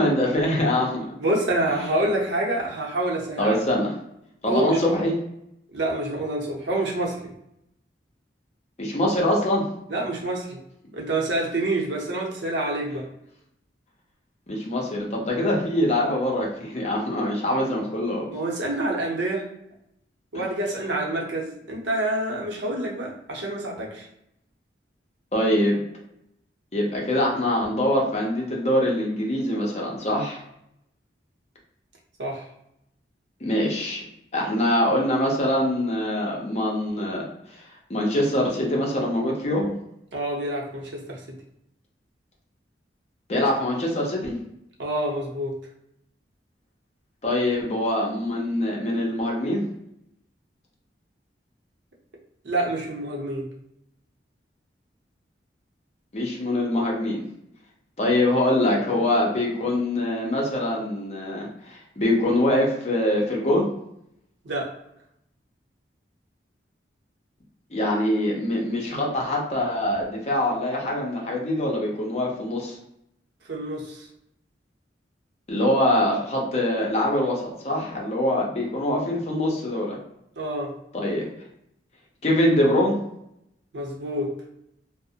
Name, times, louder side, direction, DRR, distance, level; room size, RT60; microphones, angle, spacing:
voice 1, 0.0-1.1 1.7-1.8 3.4-3.9 4.4-5.1 8.8-9.6 14.5-18.3 20.3-20.4 25.3-25.8 26.7-30.4 33.4-34.0 34.3-37.2 37.9-39.7 43.3-44.3 47.2-49.6 56.1-57.2 58.0-63.7 67.7-72.8 75.5-80.0 80.9-81.2 82.2-83.0, left 1 dB, 40° left, -2 dB, 0.6 m, -24 dB
voice 2, 1.2-3.5 4.5-4.9 5.7-7.3 9.9-10.6 10.9-13.1 18.3-19.5 20.3-24.1 32.2-32.5 40.1-41.4 44.8-45.5 52.4-53.5 64.4-64.7 73.5-74.1 80.4-80.7 83.7-84.3, right 1 dB, 90° right, -1 dB, 0.7 m, -27 dB
2.4 x 2.0 x 2.7 m, 0.78 s
head